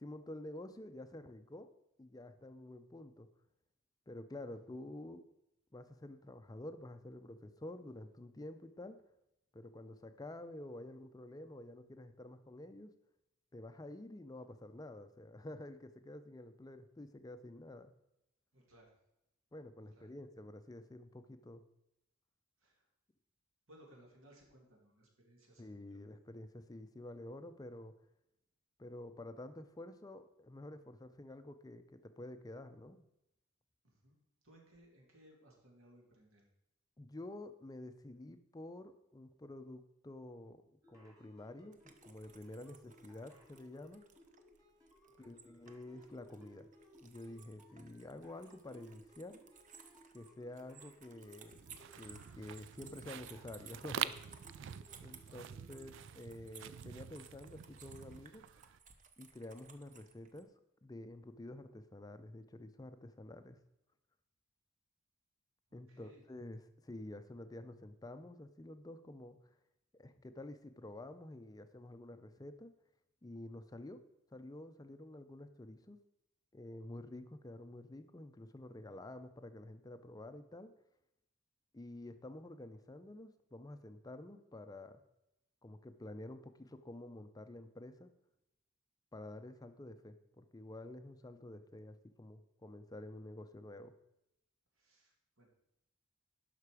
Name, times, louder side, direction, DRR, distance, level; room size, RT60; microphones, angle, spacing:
voice 1, 0.0-1.7 2.0-3.3 4.1-5.2 5.7-9.0 9.5-12.9 13.5-17.9 19.5-21.6 25.6-27.9 28.8-33.0 37.0-44.0 45.2-46.7 47.0-49.4 50.1-51.6 52.0-54.1 55.0-58.4 59.2-60.5 60.8-63.6 65.7-69.5 70.0-72.7 73.2-74.0 74.3-76.0 76.5-80.7 81.7-85.0 85.6-88.1 89.1-93.9, left 1 dB, 20° left, 10 dB, 0.4 m, -50 dB
voice 2, 18.5-18.9 19.9-20.1 22.6-22.9 23.7-26.0 33.8-34.2 34.4-36.4 45.2-45.3 55.2-55.5 65.9-66.2 94.7-95.5, right 1 dB, 80° right, 0 dB, 2.7 m, -63 dB
sound 1, 40.8-55.8, equal, 15° right, 2.0 m, -63 dB
sound 2, 41.7-60.4, right 7 dB, 35° right, 0.7 m, -60 dB
sound 3, 51.5-58.8, right 10 dB, 60° right, 0.3 m, -46 dB
11.5 x 5.9 x 4.8 m, 0.87 s
head